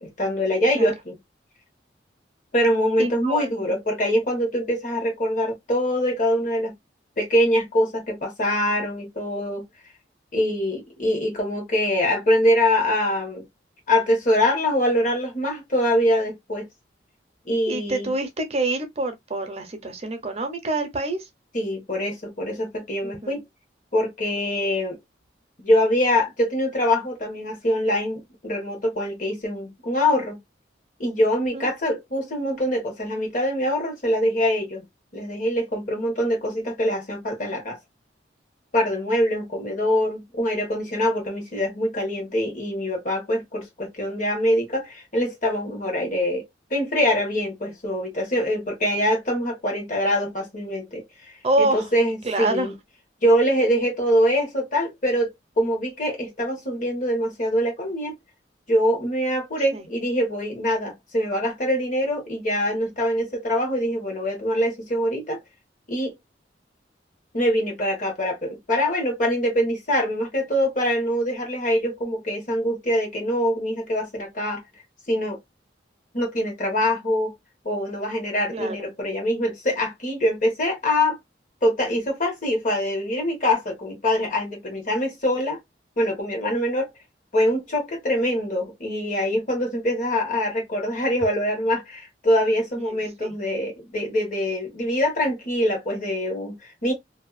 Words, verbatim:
estando él allá y yo Claro. aquí. Pero Y momentos muy duros, porque ahí es cuando tú empiezas a recordar todo y cada una de las pequeñas cosas que pasaron y todo, y, y, y como que aprender a, a atesorarlas o valorarlas más todavía después. ¿Y te Y tuviste que ir por, por la situación económica del país? sí, por eso, por eso fue que yo me Ujú. fui, porque yo había, yo tenía un trabajo también así online, remoto, con el que hice un, un ahorro. Y yo en mi Ujú. casa puse un montón de cosas. La mitad de mi ahorro se la dejé a ellos. Les dejé y les compré un montón de cositas que les hacían falta en la casa. Un par de muebles, un comedor, un aire acondicionado, porque mi ciudad es muy caliente y, y mi papá, pues, por su cuestión de médica, él necesitaba un mejor aire que enfriara bien, pues, su habitación, eh, porque allá estamos a cuarenta grados fácilmente. Oh, Entonces, claro. sí, yo les dejé todo eso, tal, pero como vi que estaba subiendo demasiado la economía, yo me apuré Sí. y dije, voy, nada, se me va a gastar el dinero y ya no estaba en ese trabajo y dije, bueno, voy a tomar la decisión ahorita y me vine para acá, para Perú, para, bueno, para independizarme, más que todo para no dejarles a ellos como que esa angustia de que no, mi hija, ¿qué va a hacer acá? Sino no tiene trabajo o no va a generar Claro. dinero por ella misma. Entonces aquí yo empecé a, total, y eso fue así, fue de vivir en mi casa con mis padres a independizarme sola, bueno, con mi hermano menor, fue un choque tremendo y ahí es cuando se empieza a, a recordar y a valorar más todavía esos Y momentos sí. de, de, de, de, de vida tranquila, pues de un, ni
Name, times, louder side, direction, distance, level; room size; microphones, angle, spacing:
voice 1, 0.0-1.2 2.5-6.7 7.2-9.6 10.3-13.4 13.9-16.7 17.4-18.1 21.5-23.4 23.9-25.0 25.6-30.4 31.0-34.8 35.1-37.8 38.7-46.4 46.7-51.3 51.6-52.7 53.2-58.2 58.7-65.4 65.9-66.2 67.3-74.6 75.1-75.4 76.1-77.3 77.6-81.2 81.6-85.6 86.0-86.9 87.3-96.9, equal, 45° left, 1.3 m, -24 dB
voice 2, 3.0-3.6 17.7-21.2 23.0-23.4 31.5-31.7 51.4-51.9 52.2-52.7 59.7-59.8 78.5-78.9 92.9-93.3, right 2 dB, 35° right, 0.7 m, -27 dB
2.7 x 2.3 x 2.4 m
head